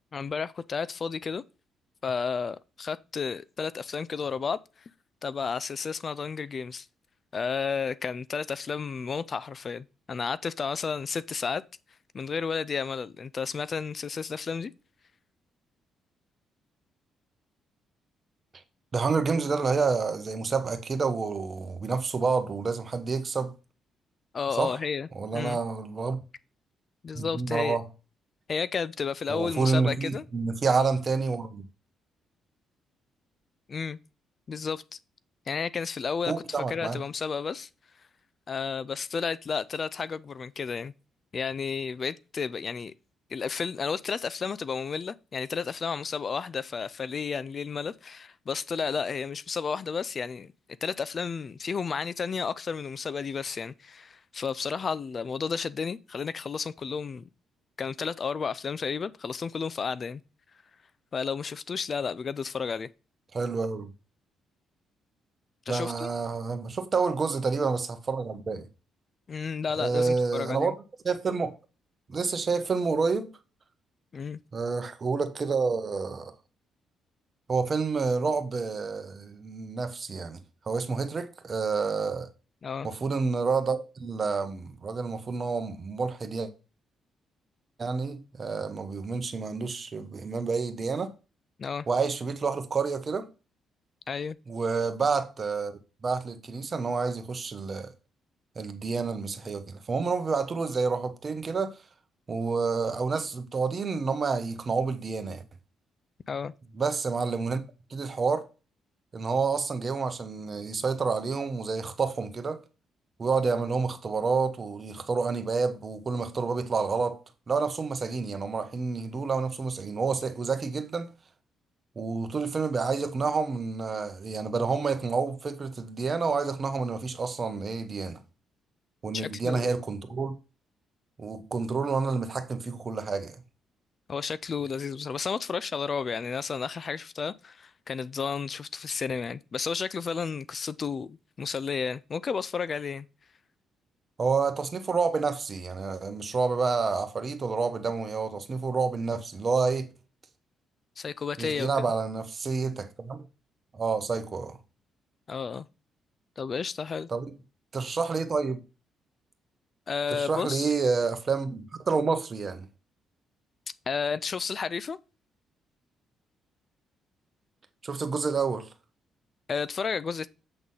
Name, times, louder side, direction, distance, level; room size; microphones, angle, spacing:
voice 1, 0.1-1.4 2.0-4.6 5.2-6.9 7.3-11.6 12.1-14.7 24.3-25.6 27.0-27.8 28.5-30.2 33.7-34.0 34.5-35.0 35.5-37.7 38.5-40.9 41.3-42.9 43.3-50.5 50.8-57.2 57.8-60.2 61.1-62.9 65.7-66.1 69.3-70.7 74.1-74.4 82.6-82.9 91.6-91.9 94.1-94.4 106.3-106.5 129.1-129.7 134.1-143.1 151.0-151.9 155.3-155.7 156.4-157.1 159.9-160.7 163.9-165.0 169.5-170.3, left 5 dB, 45° left, 0.4 m, -32 dB
voice 2, 18.9-23.5 24.6-24.8 25.1-26.2 27.1-27.8 29.3-31.6 36.3-37.0 63.3-63.9 65.7-68.7 69.8-70.7 71.0-71.5 72.1-73.3 74.5-76.3 77.5-80.4 80.7-82.3 82.8-86.5 87.8-91.1 91.9-93.3 94.5-97.9 98.5-101.7 102.3-105.4 106.8-107.6 107.9-108.4 109.1-112.6 113.2-117.2 117.5-121.1 122.0-128.2 129.0-130.3 131.2-133.4 144.2-149.9 151.4-153.3 153.7-154.6 157.1-157.3 157.7-158.6 160.1-162.7 167.8-168.7, right 4 dB, 40° right, 1.1 m, -29 dB
7.8 x 3.9 x 5.6 m
cardioid pair, 90°, 0 cm